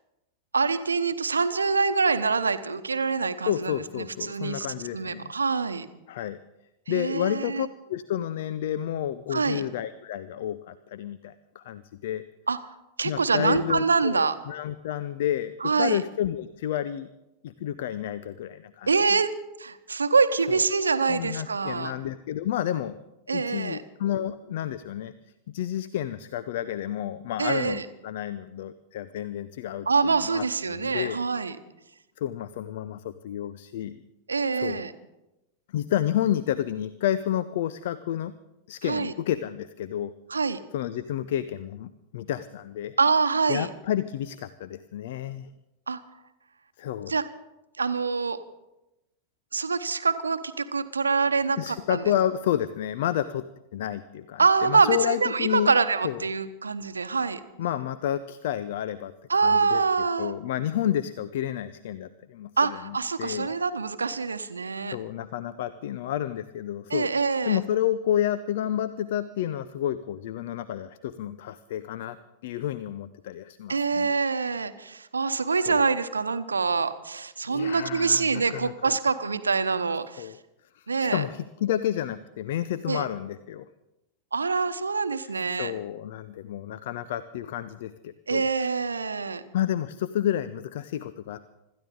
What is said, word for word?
ありていに言うとさんじゅうだいぐらいにならないと受けられない感そうそうじなんですね、普そうそう、そん通にな感じですね。進めば。はい。はい。で、割と取っへえ。てる人の年齢もごじゅうはい。だいぐらいが多かったりみたいな感じで、あ、結ま、構じゃあだいぶ、こ難関なんう、だ。難関で、受かるはい。人もいちわりいくるかいないかぐらいなええ！感じで。すごい厳そう、しいじゃないですそんな試験なか。んですけど、まあ、でも、ええええ。いちその、なんでしょうね、いちじ試験の資格だけでも、ま、えあるのとえ。かないのとでは全然違うっあ、ていうまあ、そうでのもあったすよね、んで、はい。そう、ま、そのまま卒業し、ええそう。ええ。実は日本に行った時にいっかいその、こう、資格の試験をはい。受けたんですけど、はい。その実務経験も満たしたんで、ああ、はやっい。ぱり厳しかったですね。あ、じゃ、そう。あの、その資格は結局取られなか資ったんですか？格はそうですね、まだ取ってないっていう感じで、ああ、ま、まあ、将来別にでも的に今からでもってそう。いう感じで、はい。まあ、また機会があればって感じですけど、ああ。ま、日本でしか受けれない試験だったりもするあ、あ、んそうか、それでだと難しいですそう、ね。なかなかっていうのはあるんですけど、ええそう。でもそれええ。をこうやって頑張ってたっていうのはすごいこう自分の中では一つの達成かなっていう風に思ってたりはしまえすね。え。あ、すごいじゃないそう。ですか、なんか、そんないや、厳しいね、なかなか。国家資格みたいなの、そう。しかも筆ね。記だけじゃなくて面接もあるええ。んですよ。あら、そうなんですね。そう、なんでもうなかなかっていう感じですけえど。まあ、でえ。も一つぐらい難しいことがあ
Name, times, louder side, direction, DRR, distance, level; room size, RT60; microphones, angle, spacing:
voice 1, 0.5-4.7 4.9-5.9 6.9-7.7 9.3-9.6 12.5-12.6 13.0-14.3 15.6-16.0 18.9-19.3 19.6-21.9 23.3-23.8 27.4-27.8 29.9-31.6 34.3-34.9 38.8-39.1 40.3-40.6 43.0-43.7 45.9-46.0 47.1-47.2 47.8-48.4 49.5-52.0 54.4-57.4 59.3-60.3 62.6-65.0 66.9-67.6 73.7-80.3 80.9-81.2 82.9-83.0 84.3-85.7 88.3-89.4, right 4 dB, 75° right, 11 dB, 0.9 m, -25 dB
voice 2, 3.4-5.3 6.1-6.4 6.9-12.2 13.0-17.1 17.4-18.9 20.5-20.6 21.1-23.0 23.3-25.1 25.5-29.9 30.2-31.2 32.2-34.0 34.6-34.8 35.7-38.3 38.7-40.1 40.7-42.9 43.5-45.5 46.8-47.1 51.2-53.4 53.7-55.7 56.0-56.3 57.6-59.8 60.2-63.5 64.9-67.1 67.5-72.2 72.4-74.2 75.6-75.9 77.5-79.0 80.2-80.4 80.7-83.7 85.2-88.4 89.5-91.4, left 11 dB, 55° left, 15 dB, 0.6 m, -30 dB
25.5 x 13.5 x 3.8 m, 0.94 s
figure-of-eight pair, 90°, 0 cm